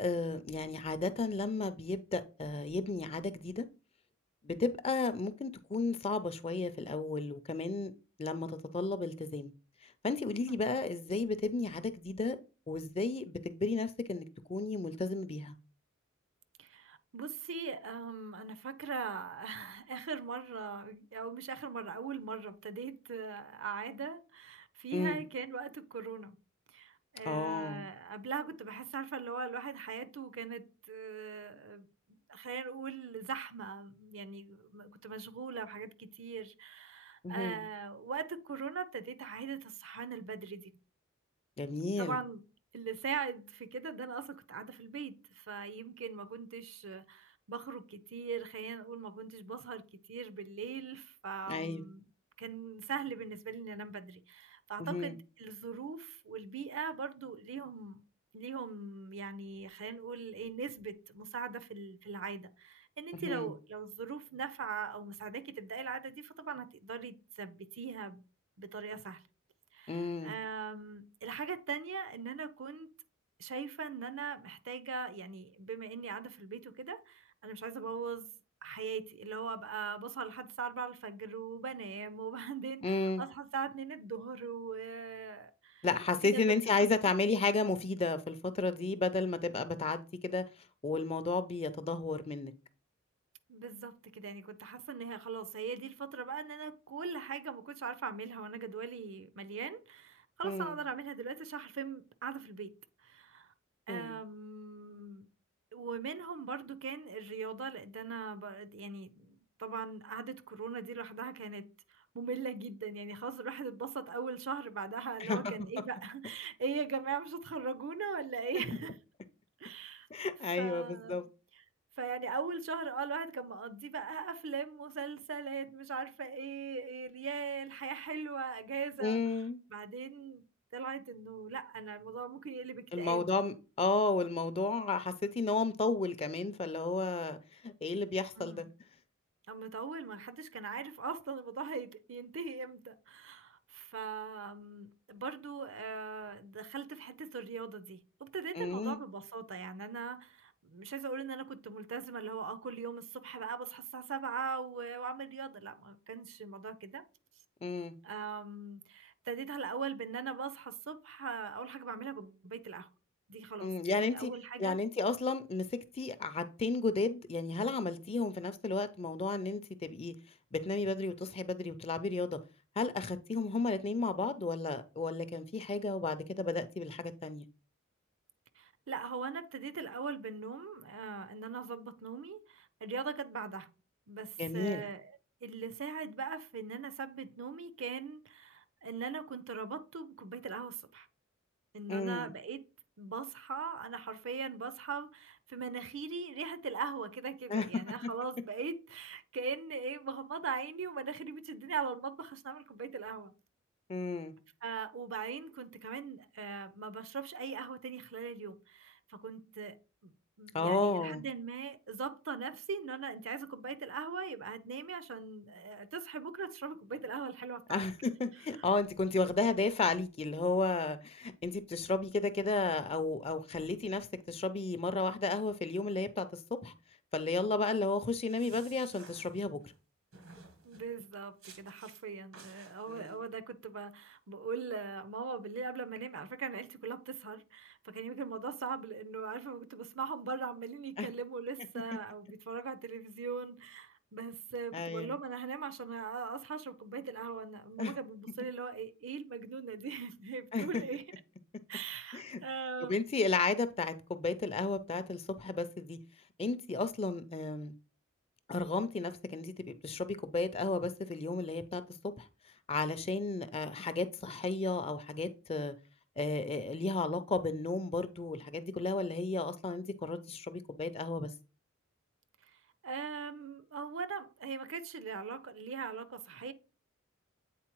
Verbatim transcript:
آآ يعني عادةً لمّا بيبدأ آآ يبني عادة جديدة، بتبقى ممكن تكون صعبة شوية في الأول، وكمان لمّا تتطلب التزام. فأنتِ قولي لي بقى إزاي بتبني عادة جديدة، وإزاي بتجبري نفسِك إنِك تكوني ملتزمة بيها؟ بُصّي، آمم، أنا فاكرة آخر مرّة أو مش آخر مرّة، أول مرّة ابتديت عادة فيها إمم. كان وقت الكورونا. آه. آآ، قبلها كنت باحس عارفة اللي هو الواحد حياته كانت آآ، خلّينا نقول زحمة، يعني م كنت مشغولة بحاجات كتير. اهم. آآ، وقت الكورونا ابتديت عادة الصحيان البدري دي. جميل. طبعًا اللي ساعد في كده إن أنا أصلًا كنت قاعدة في البيت، فيمكن ما كنتش باخرج كتير، خلّينا نقول ما كنتش باسهر كتير بالليل، ف أيوه. آمم، كان سهل بالنسبة لي إني أنام بدري. فأعتقد اهم. الظروف والبيئة برضه ليهم ليهم يعني خلّينا نقول إيه، نسبة مساعدة في ال في العادة. إن أنتِ لو اهم. لو الظروف نافعة أو مساعداكِ تبدئي العادة دي، فطبعًا هتقدري تثبّتيها بطريقة سهلة. إمم. آمم، الحاجة التانية إن أنا كنت شايفة إن أنا محتاجة يعني بما إني قاعدة في البيت وكده، أنا مش عايزة أبوّظ حياتي، اللي هو أبقى باصحى لحد الساعة أربعة الفجر وبانام وبعدين إمم. أصحى الساعة اتنين الضهر و لأ، حسيتِ والدنيا إن أنتِ عايزة تضلم. تعملي حاجة مفيدة في الفترة دي، بدل ما تبقى بتعدّي كده والموضوع بيتدهور منِّك. بالضبط كده، يعني كنت حاسة إن هي خلاص هي دي الفترة بقى إن أنا كل حاجة ما كنتش عارفة أعملها وأنا جدولي مليان، خلاص أنا أقدر إمم. أعملها دلوقتي عشان حرفيًا قاعدة في البيت. إمم. آمم، ومنهم برضه كان الرياضة، لإن أنا ب يعني طبعًا قعدة كورونا دي لوحدها كانت مملة جدًا، يعني خلاص الواحد اتبسط أول شهر بعدها اللي هو كان إيه بقى، إيه يا جماعة مش هتخرجونا والّا إيه؟ ف أيوه بالضبط. فيعني أول شهر آه، الواحد كان مقضّيه بقى أفلام، مسلسلات، مش عارفة إيه، آآ ياه! الحياة حلوة، أجازة. إمم. بعدين طلعت إنه لأ، أنا الموضوع ممكن يقلب اكتئاب. الموضوع م آه، والموضوع حسيتِ إن هو مطوِّل كمان، فاللي هو إيه اللي بيحصل ده؟ إمم. كان مطوِّل، ما حدش كان عارف أصلًا الموضوع هيت ينتهي إمتى. ف آمم، برضه آآ، دخلت في حتّة الرياضة دي، وابتديت الموضوع إمم. ببساطة، يعني أنا مش عايزة أقول إن أنا كنت ملتزمة اللي هو آه، كل يوم الصبح بقى باصحى الساعة سبعة و وأعمل رياضة، لأ، ما كانش الموضوع كده. إمم. آمم، ابتديتها الأول بإن أنا باصحى الصبح أول حاجة باعملها كوباية القهوة، دي إمم، خلاص يعني دي أنتِ أول يعني حاجة. أنتِ أصلًا مسكتِ عادتين جداد، يعني هل عملتيهم في نفس الوقت، موضوع إن أنتِ تبقي بتنامي بدري وتصحي بدري وتلعبي رياضة، هل أخدتيهم هُم الاتنين مع بعض والّا والّا كان في حاجة وبعد كده بدأتِ بالحاجة التانية؟ لأ، هو أنا ابتديت الأول بالنوم، آآ، إن أنا أضبّط نومي، الرياضة جات بعدها، بس جميل. آه اللي ساعد بقى في إن أنا أثبّت نومي كان إن أنا كنت ربطته بكوباية القهوة الصبح، إن أنا إمم. بقيت باصحى أنا حرفيًا باصحى في مناخيري ريحة القهوة كده، كده، يعني أنا خلاص بقيت كأن إيه مغمضة عيني ومناخيري بتشدني على المطبخ عشان أعمل كوباية القهوة. إمم. ف وبعدين كنت كمان آآ ما باشربش أي قهوة تاني خلال اليوم، فكنت م يعني إلى آه. حدٍ ما ضابطة نفسي إن أنا أنتِ عايزة كوباية القهوة يبقى هتنامي عشان آآ تصحي بكرة تشربي كوباية القهوة الحلوة بتاعتِك. آه، أنتِ كنتِ واخداها دافع ليكِ، اللي هو أنتِ بتشربي كده، كده أو أو خلّيتِ نَفْسِك تشربي مرّة واحدة قهوة في اليوم اللي هي بتاعة الصبح، فاللي يالّا بقى اللي هو خُشي نامي بدري عشان تشربيها بُكرة. بالضبط كده حرفيًا، آآ هو إمم. هو ده كنت ب باقول لماما بالليل قبل أمّا أنام، على فكرة أنا عيلتي كلّها بتسهر، فكان يمكن الموضوع صعب لإنه عارفة كنت باسمعهم برّه عمّالين يتكلّموا لسه أو بيتفرّجوا على التلفزيون. بس كنت باقول أيوه. لهم أنا هانام عشان أ أصحى أشرب كوباية القهوة، أنا ماما كانت بتبُص لي اللي هو إيه إيه المجنونة دي هي بتقول إيه؟ طَب أنتِ آمم، العادة بتاعة كوباية القهوة بتاعة الصبح بس دي، أنتِ أصلًا آمم أرغمتِ نفسِك إن أنتِ تبقي بتشربي كوباية قهوة بس في اليوم اللي هي بتاعة الصبح، علشان آآ حاجات صحية أو حاجات آآ آآ ليها علاقة بالنوم برضه والحاجات دي كلها، والّا هي أصلًا أنتِ قررتِ تشربي كوباية قهوة بس؟ آمم، هو أنا هي ما كانتش ليها علاقة ليها علاقة صحية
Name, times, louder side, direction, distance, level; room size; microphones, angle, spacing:
voice 1, 0.0-3.7 4.4-7.9 8.2-9.5 10.0-12.4 12.7-15.5 24.9-25.2 27.3-27.8 37.2-37.6 41.6-42.2 51.5-51.9 54.8-55.2 63.1-63.5 69.9-70.3 82.8-83.2 85.8-90.5 90.8-92.5 100.4-100.8 103.9-104.1 115.2-115.5 120.1-121.2 129.0-129.6 132.9-137.4 137.6-138.7 148.5-149.0 157.6-157.9 163.6-164.3 164.6-170.1 170.5-172.4 172.8-177.5 184.4-184.8 191.9-192.3 197.5-197.7 203.9-204.3 210.5-211.2 217.7-226.7 227.1-229.6 232.9-233.1 241.0-241.1 244.7-245.1 247.8-247.9 250.5-250.8 252.1-252.4 252.8-256.0 256.4-257.7 258.5-259.5 259.8-261.8 262.2-262.3 262.7-265.7 266.2-271.3, left 3 dB, 30° left, 0.4 m, -33 dB
voice 2, 10.5-10.8 16.6-26.4 26.7-31.9 32.3-40.7 42.0-42.4 42.7-49.8 50.1-52.1 52.4-58.0 58.3-68.2 68.6-69.2 69.7-72.9 73.4-78.3 78.6-85.9 86.2-86.8 93.5-102.7 103.0-103.5 103.9-105.3 105.7-111.7 112.1-119.0 119.6-120.1 120.6-121.3 122.0-129.2 129.7-130.4 130.7-133.3 138.4-138.7 139.5-157.0 158.0-162.9 163.3-164.8 178.6-183.7 184.1-185.1 185.4-191.1 191.7-192.7 193.0-203.3 204.6-209.8 210.0-210.1 210.4-217.8 230.6-251.0 251.7-253.1 272.8-276.5, right 5 dB, 65° right, 0.6 m, -40 dB
sound 1, 228.1-229.8 230.1-230.9 231.4-232.0 232.3-233.2, right 4 dB, 85° right, 1.2 m, -56 dB
8.3 x 4.1 x 3.0 m
head